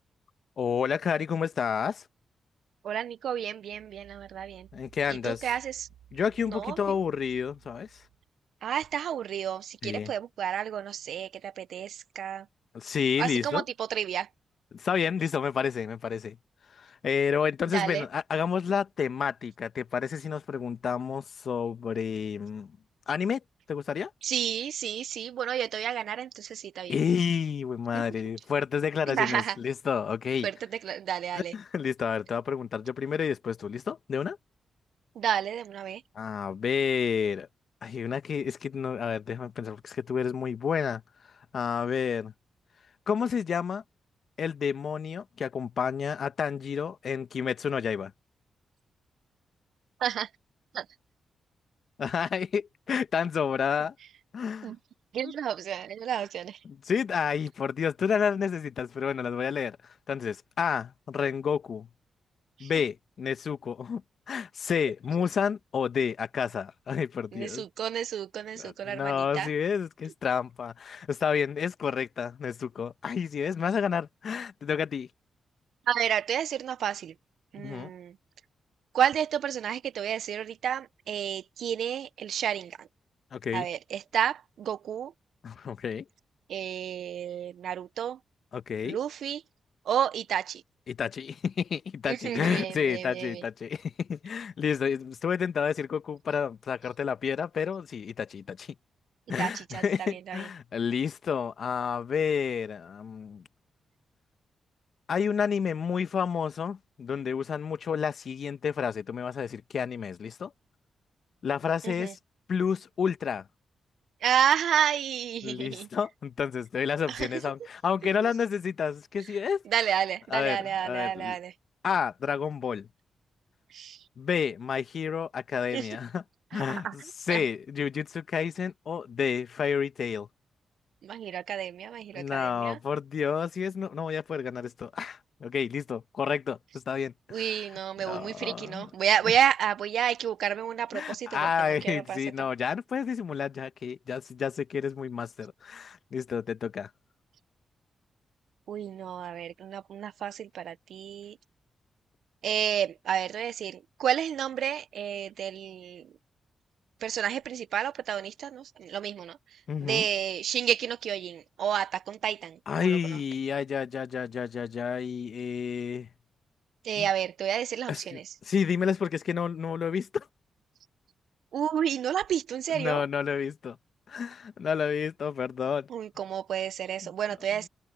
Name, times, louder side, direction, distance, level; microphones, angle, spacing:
voice 1, 0.6-2.0 4.7-5.4 6.1-7.9 9.8-10.1 12.7-13.6 14.7-16.4 16.8-22.7 23.1-23.4 23.7-24.1 26.9-30.5 31.3-34.4 36.1-37.5 37.8-41.0 41.5-42.3 43.1-43.8 44.4-48.1 52.0-53.9 54.3-54.7 55.2-55.3 56.6-59.8 60.1-61.9 62.6-64.0 64.3-67.6 68.6-75.1 77.6-77.9 83.3-83.7 85.4-86.0 88.5-89.0 90.9-98.7 99.3-103.4 105.1-110.5 111.4-112.2 112.5-113.4 115.4-119.6 120.3-121.4 121.8-122.9 124.2-126.2 126.5-130.3 132.1-136.6 136.9-138.9 140.9-146.9 159.7-160.1 162.7-166.1 167.0-167.1 167.9-170.3 172.7-173.8 174.1-175.9 177.0-177.1 177.5-177.7, left 7 dB, 65° left, 1.2 m, -30 dB
voice 2, 2.8-4.7 5.2-5.9 6.5-6.7 8.6-12.4 13.2-13.6 13.9-14.3 17.7-18.0 24.2-26.9 27.9-28.0 29.1-29.5 30.4-30.5 30.8-31.5 35.2-36.0 50.0-50.3 50.7-50.8 54.6-54.8 55.1-56.6 67.4-69.5 75.9-77.1 77.5-78.1 78.9-82.7 83.5-85.1 86.5-88.2 88.8-89.4 89.9-90.6 92.1-93.3 99.4-99.8 100.3-100.4 111.8-112.1 114.2-115.9 117.2-117.3 119.7-121.5 123.7-124.0 125.7-125.8 126.5-126.9 127.3-127.4 131.0-132.8 137.3-141.4 141.8-142.2 148.7-151.3 152.4-156.0 157.0-159.3 159.8-162.9 166.9-168.2 171.5-173.0 175.9-177.7, right 9 dB, 75° right, 0.6 m, -30 dB
supercardioid pair, 50°, 0 cm